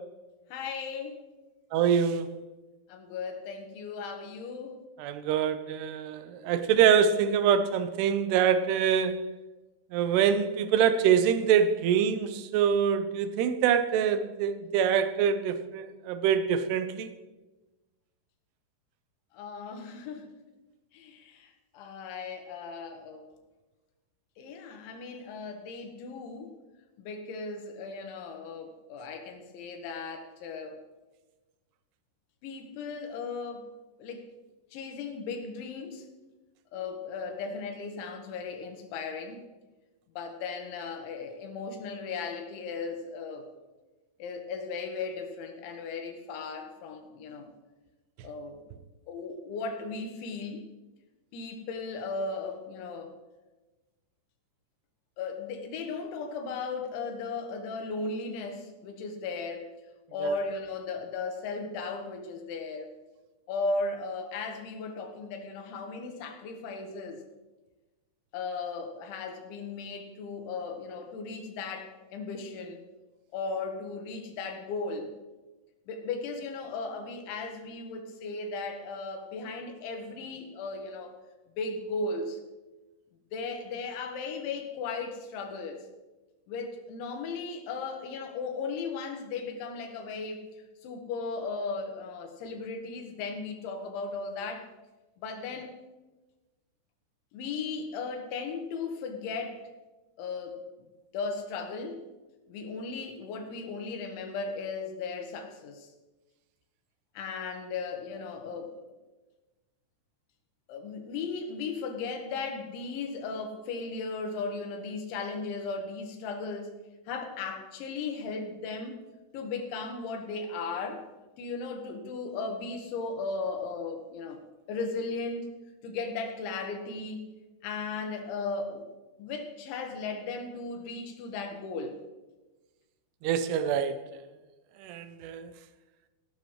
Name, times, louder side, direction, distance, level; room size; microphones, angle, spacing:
voice 1, 0.5-1.2 2.9-4.8 19.3-20.3 20.9-23.3 24.4-26.5 27.0-30.8 32.4-33.6 34.0-34.3 34.7-36.1 36.7-39.4 40.2-43.5 44.2-47.5 48.2-48.6 49.1-50.7 51.3-53.1 55.2-59.7 60.1-62.9 63.5-67.2 68.3-72.8 73.3-75.1 75.9-81.1 81.6-82.4 83.3-85.9 86.5-90.5 90.8-94.7 95.2-95.7 97.3-99.6 100.2-100.7 101.1-102.0 102.5-105.9 107.2-108.8 110.7-116.7 117.1-119.0 119.3-121.1 121.4-124.4 124.7-125.5 125.8-127.3 127.6-128.8 129.2-132.0, left 4 dB, 80° left, 3.7 m, -36 dB
voice 2, 1.7-2.3 5.0-9.3 9.9-17.1 60.2-60.3 133.2-134.0 134.8-135.5, right 8 dB, 80° right, 2.4 m, -25 dB
17.0 x 12.0 x 3.2 m
omnidirectional pair, 5.4 m